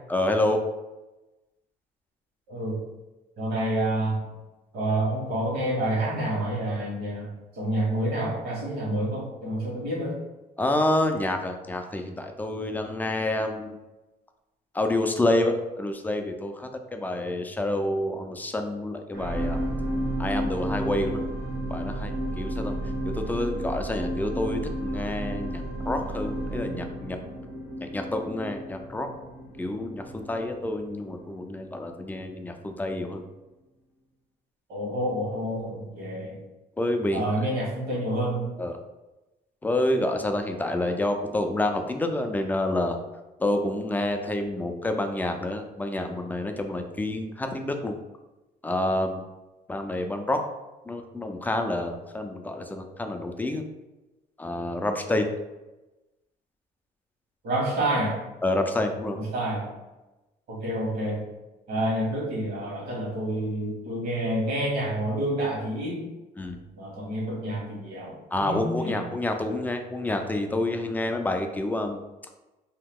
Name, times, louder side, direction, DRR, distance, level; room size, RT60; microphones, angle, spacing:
voice 1, 0.1-0.6 10.6-13.8 14.7-19.6 20.2-21.2 21.7-22.7 23.1-27.2 27.8-29.1 29.6-33.2 36.8-37.2 38.6-38.8 39.6-43.0 43.4-48.0 48.6-49.3 49.7-50.4 50.9-53.6 54.4-55.3 58.4-59.2 66.4-66.6 68.3-72.0, left 1 dB, 10° left, 5 dB, 0.3 m, -28 dB
voice 2, 2.5-2.8 3.4-4.3 4.7-10.1 34.7-36.4 37.1-38.5 57.4-58.2 59.2-59.7 60.5-61.2 61.7-66.0 66.8-69.0, right 1 dB, 60° right, -4 dB, 1.4 m, -28 dB
sound 1, 19.1-31.5 32.1-32.2, right 1 dB, 85° right, 0.9 m, -32 dB
2.8 x 2.2 x 3.6 m, 1.1 s
cardioid pair, 110°, 17 cm